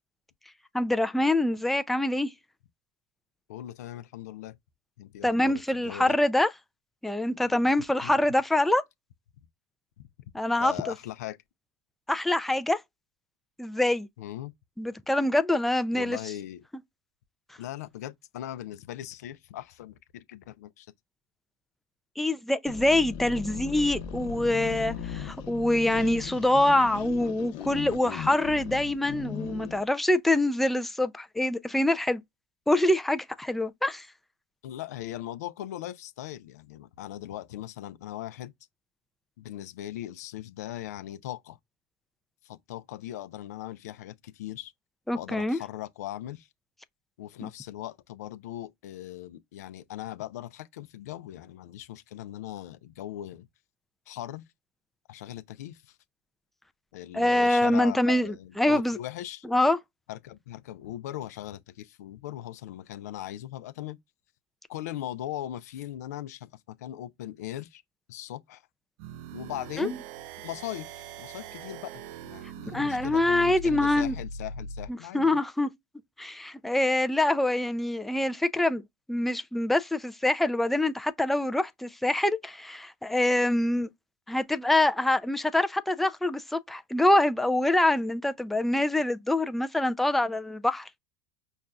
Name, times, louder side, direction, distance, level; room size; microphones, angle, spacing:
voice 1, 0.7-2.3 5.2-6.5 7.0-8.8 10.3-10.9 12.1-12.8 13.6-14.1 14.8-16.2 22.2-32.2 32.7-34.1 45.1-45.6 47.4-47.5 57.1-59.0 59.4-59.8 69.8-70.0 72.7-74.1 74.9-75.7 76.2-78.8 79.1-83.9 84.3-90.9, left 1 dB, ahead, 0.3 m, -25 dB
voice 2, 3.5-4.6 5.0-6.2 8.0-8.1 10.0-10.1 10.5-11.4 14.2-14.5 15.9-16.6 17.6-20.9 34.6-38.5 39.4-41.6 42.4-44.7 45.1-46.5 47.2-53.5 54.1-54.5 55.1-56.0 56.9-59.5 60.1-64.0 64.7-67.8 68.1-68.6 69.3-69.9 70.4-75.4, left 13 dB, 90° left, 0.5 m, -39 dB
long painful fart, 22.7-29.8, left 8 dB, 65° left, 0.8 m, -38 dB
sound 1, 69.0-74.9, right 3 dB, 65° right, 0.4 m, -41 dB
5.3 x 2.4 x 2.2 m
supercardioid pair, 105°, 8 cm